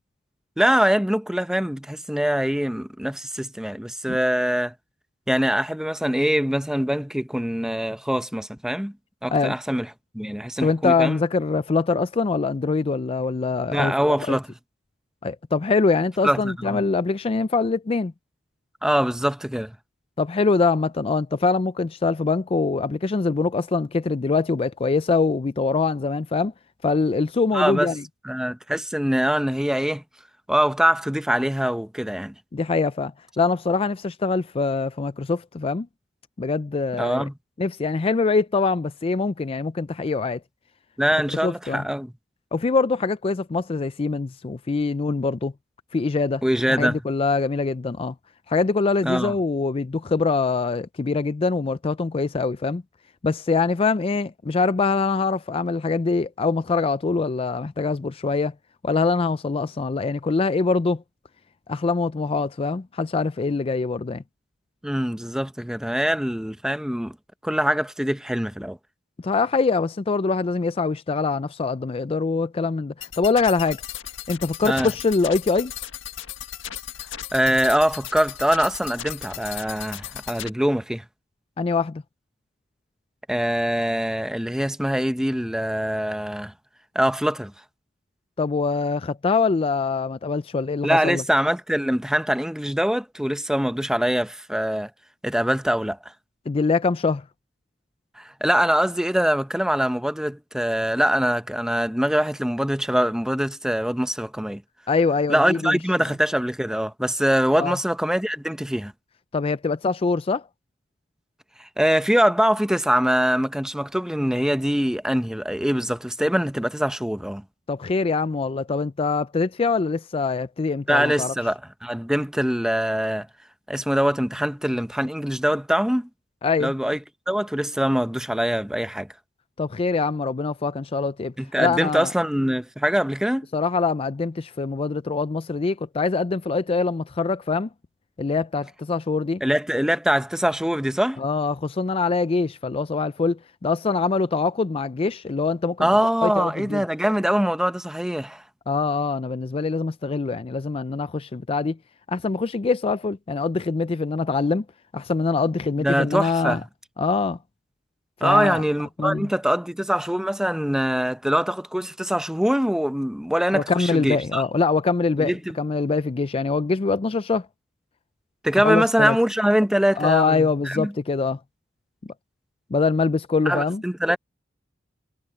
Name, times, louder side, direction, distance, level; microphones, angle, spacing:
voice 1, 0.6-4.7 5.3-8.9 9.2-9.9 10.1-11.2 13.7-14.5 16.2-16.8 18.8-19.8 27.5-27.9 28.2-30.0 30.5-32.3 37.0-37.3 41.0-42.1 46.4-47.0 49.0-49.3 64.8-67.2 67.4-68.8 74.6-74.9 77.3-81.0 83.3-86.5 86.9-87.5 90.8-94.9 95.2-96.0 98.2-104.6 105.3-108.9 111.6-117.4 120.9-123.3 123.7-126.1 126.6-127.0 127.3-129.1 131.4-133.5 139.4-141.2 145.8-148.4 155.8-156.6 158.2-164.4 165.2-165.5 168.4-170.9 173.5-174.2, equal, 5° right, 0.7 m, -23 dB
voice 2, 10.6-13.9 14.3-14.4 15.2-18.1 20.2-26.5 26.8-28.0 32.5-35.9 36.4-37.2 37.6-40.4 41.4-41.8 42.5-45.5 45.9-46.4 46.8-48.1 48.5-52.8 53.2-58.5 58.8-61.0 61.7-64.2 69.2-73.8 74.3-75.7 81.6-82.0 88.4-91.2 96.5-97.2 104.9-105.8 107.6-107.8 109.3-110.5 117.7-121.3 126.4-126.7 129.6-132.1 133.5-137.7 138.2-139.4 141.2-145.9 146.2-146.8 148.7-151.8 152.1-154.6 154.9-156.6 157.0-157.4 158.2-158.6 159.0-159.3 163.5-165.3 165.6-167.5 168.6-169.2 170.0-171.4 172.7-173.8, left 4 dB, 30° left, 0.4 m, -23 dB
sound 1, 73.0-80.5, left 10 dB, 80° left, 1.7 m, -36 dB
head